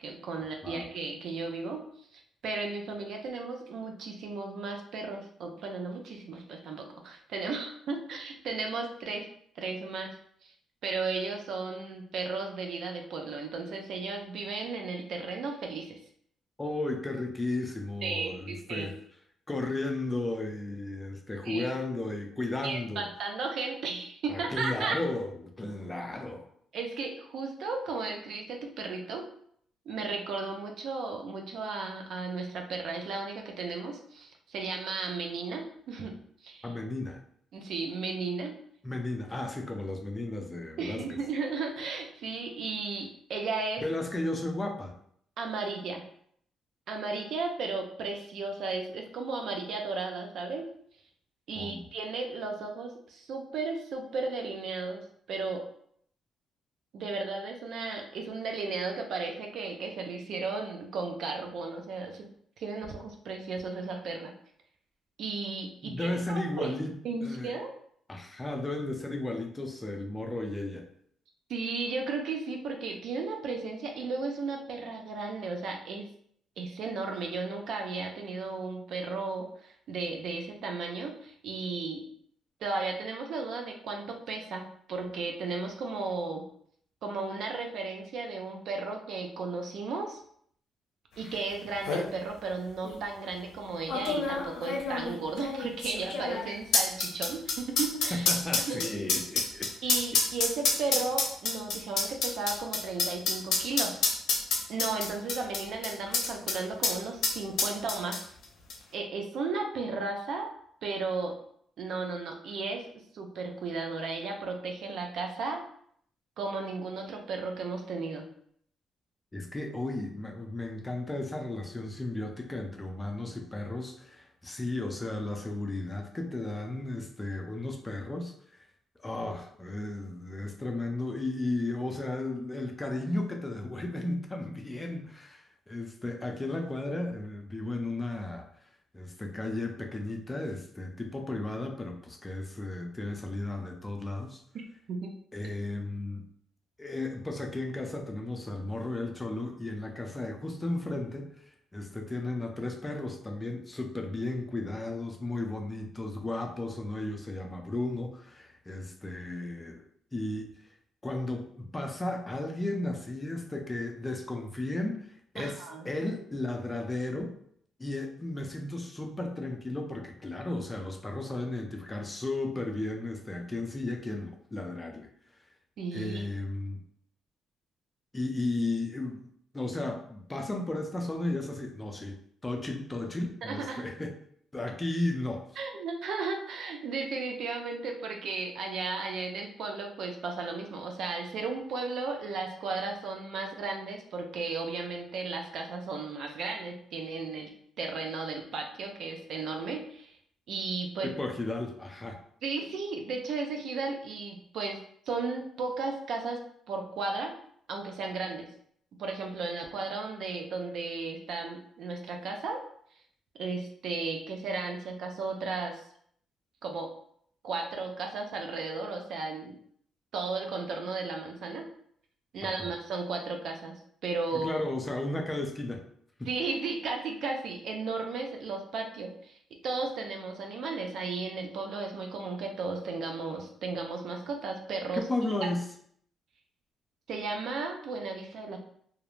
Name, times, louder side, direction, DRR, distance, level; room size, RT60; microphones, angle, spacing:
voice 1, 0.0-9.3 9.6-10.2 10.4-10.5 10.8-16.0 18.0-18.9 21.4-21.7 22.6-25.0 26.7-29.3 29.9-36.1 36.4-36.7 37.5-38.6 40.8-43.8 45.4-46.1 46.9-50.7 51.5-55.6 56.9-62.3 62.6-64.3 65.2-66.7 67.0-67.7 71.5-76.0 76.6-82.1 82.6-86.4 87.0-90.2 91.2-98.3 98.7-98.8 99.8-104.1 104.7-108.2 108.9-110.5 110.8-111.3 111.8-112.9 113.1-115.6 116.4-118.2 144.5-144.6 144.9-145.2 165.4-165.9 175.8-176.2 183.4-183.8 185.6-197.5 197.8-200.1 200.5-201.2 202.4-207.3 207.7-208.5 209.0-212.6 213.4-215.8 216.6-216.9 217.4-219.6 220.1-221.7 222.3-223.8 224.0-224.6 226.3-229.4 229.6-235.0 235.4-235.5 237.1-238.6, right 4 dB, 70° right, 3 dB, 0.4 m, -35 dB
voice 2, 16.6-18.9 19.5-23.1 24.3-26.5 36.6-37.2 38.8-41.0 43.8-44.9 51.6-51.8 65.8-66.9 67.2-67.5 68.1-70.9 98.1-99.7 119.3-128.3 129.0-138.5 138.9-144.4 145.3-146.3 146.8-151.4 151.7-159.8 160.1-160.5 161.0-167.3 167.8-175.1 175.9-176.8 178.1-179.2 179.5-182.2 182.4-184.1 184.5-185.5 201.0-202.2 222.6-222.7 224.3-225.8 226.2-226.3 234.9-235.7, left 2 dB, 20° left, 3 dB, 0.5 m, -34 dB
sound 1, 91.3-91.4 91.7-92.1 92.8-93.0 93.9-106.6 106.8-106.9 107.2-108.4 108.7-108.8, left 3 dB, 75° left, 0.6 m, -28 dB
2.3 x 2.1 x 3.0 m, 0.65 s
cardioid pair, 90°, 0 cm